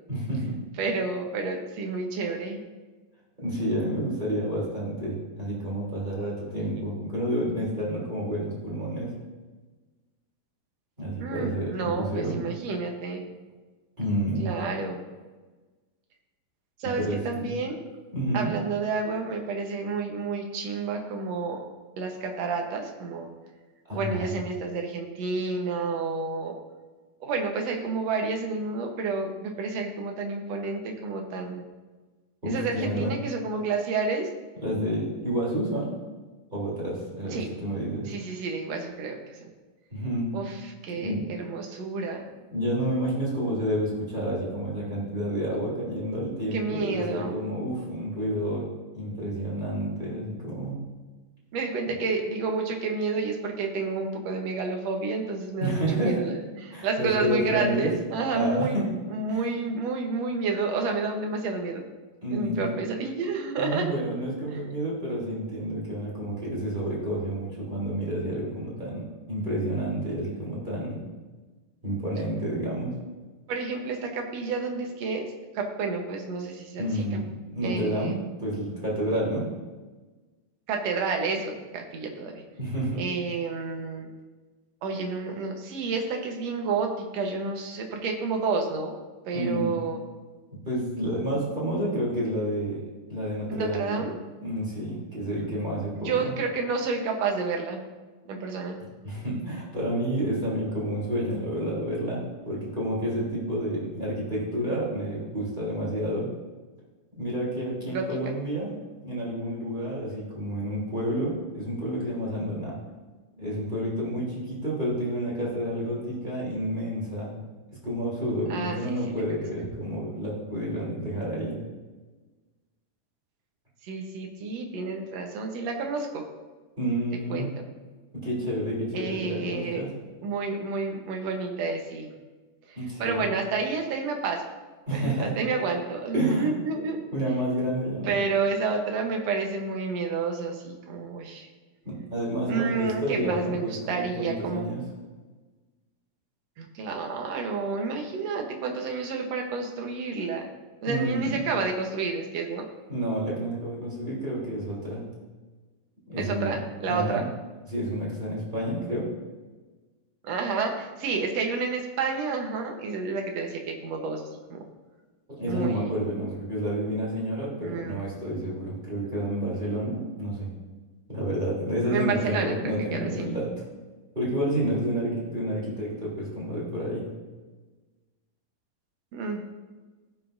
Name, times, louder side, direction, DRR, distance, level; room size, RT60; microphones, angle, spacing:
voice 1, 0.1-0.6 3.4-9.1 11.0-12.4 14.0-14.5 17.0-17.5 18.1-18.5 23.9-24.4 32.4-33.1 34.6-35.9 36.5-38.1 39.9-40.6 40.9-41.2 42.5-48.6 48.9-50.8 51.9-52.0 55.6-56.2 56.7-57.9 58.3-58.9 59.3-59.5 62.2-62.7 63.6-71.0 71.8-72.9 76.8-79.5 82.6-83.0 89.3-89.7 90.6-92.8 93.1-94.1 94.4-96.3 99.0-106.3 107.1-108.7 109.0-112.8 113.4-117.4 117.8-121.6 126.8-127.5 128.1-129.9 132.7-133.3 134.9-135.3 136.1-136.5 137.1-138.2 141.8-144.8 150.8-151.4 152.9-155.1 156.1-156.6 156.9-157.3 157.7-159.1 165.4-170.5 171.1-173.5 174.1-177.1, right 1 dB, 15° right, -7 dB, 3.0 m, -29 dB
voice 2, 0.8-2.6 6.6-6.8 11.2-13.2 14.4-15.0 16.8-17.8 18.3-21.6 22.0-23.3 23.9-26.5 27.2-31.6 32.4-34.3 37.3-37.5 38.1-39.5 40.3-42.2 46.5-47.4 51.5-56.3 56.8-61.8 62.3-63.9 64.5-64.6 73.5-77.2 77.6-78.1 80.7-82.4 83.0-84.1 84.8-88.9 89.3-90.0 93.5-94.2 95.9-97.8 98.3-98.8 107.9-108.2 118.5-118.8 119.1-119.2 123.8-126.2 127.3-127.5 128.9-129.8 130.2-132.1 132.7-134.4 134.9-137.0 138.1-141.5 142.5-144.7 146.6-150.5 150.8-152.7 156.2-157.2 160.2-164.6 165.5-165.9 167.6-168.1 171.8-173.3 179.1-179.4, right 4 dB, 60° right, 2 dB, 1.8 m, -30 dB
17.0 x 7.0 x 2.7 m, 1.3 s
omnidirectional pair, 4.2 m